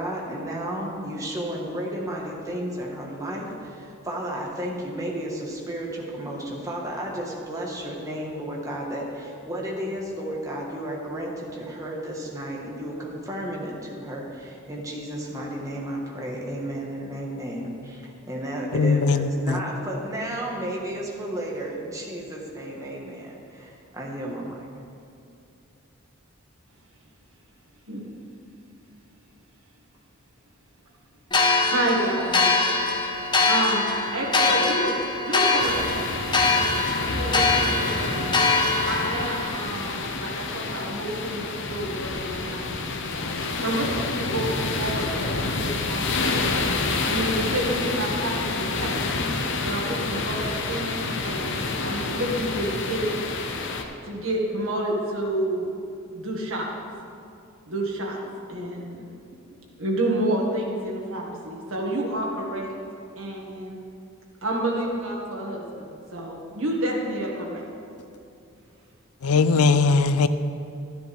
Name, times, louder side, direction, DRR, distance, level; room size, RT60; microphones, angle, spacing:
voice 1, 0.0-24.6, right 1 dB, 15° right, -2 dB, 1.4 m, -33 dB
voice 2, 18.7-19.6 69.2-70.3, left 4 dB, 90° left, 13 dB, 0.5 m, -20 dB
sound 1, 31.3-39.5, left 3 dB, 20° left, 0.7 m, -23 dB
voice 3, 31.6-32.5 33.4-34.9 35.2-35.9 36.9-38.2 38.8-42.9 43.6-44.5 44.8-46.4 47.0-49.1 49.6-53.0 54.0-55.7 56.1-56.7 57.7-59.0 59.3-59.4 59.8-62.7 63.2-63.8 64.4-67.6, right 1 dB, 70° right, -1 dB, 1.8 m, -29 dB
sound 2, 35.6-53.8, left 3 dB, 60° left, 0.8 m, -28 dB
12.5 x 10.5 x 3.5 m, 2.5 s
head